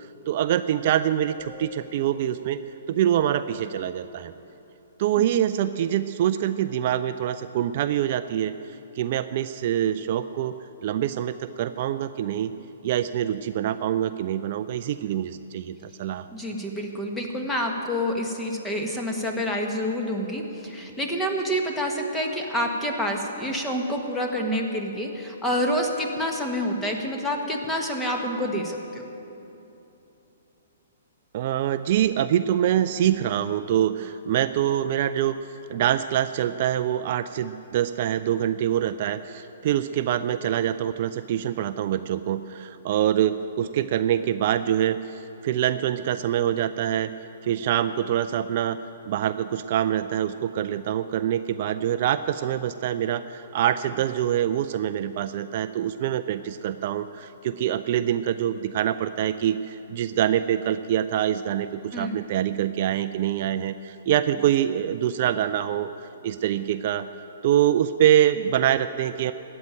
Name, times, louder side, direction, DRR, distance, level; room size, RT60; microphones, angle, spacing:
voice 1, 0.3-2.6 2.9-4.3 5.0-10.5 10.8-12.5 12.8-16.3 31.3-35.4 35.7-47.1 47.4-48.8 49.1-67.1 67.4-69.3, right 11 dB, 45° right, 11 dB, 0.4 m, -25 dB
sound 1, 1.4-3.6, left 4 dB, 65° left, 1.9 m, -47 dB
voice 2, 16.3-29.0 61.9-62.1, equal, 5° left, 1 dB, 1.6 m, -28 dB
13.0 x 8.9 x 9.1 m, 3.0 s
figure-of-eight pair, 120°, 0 cm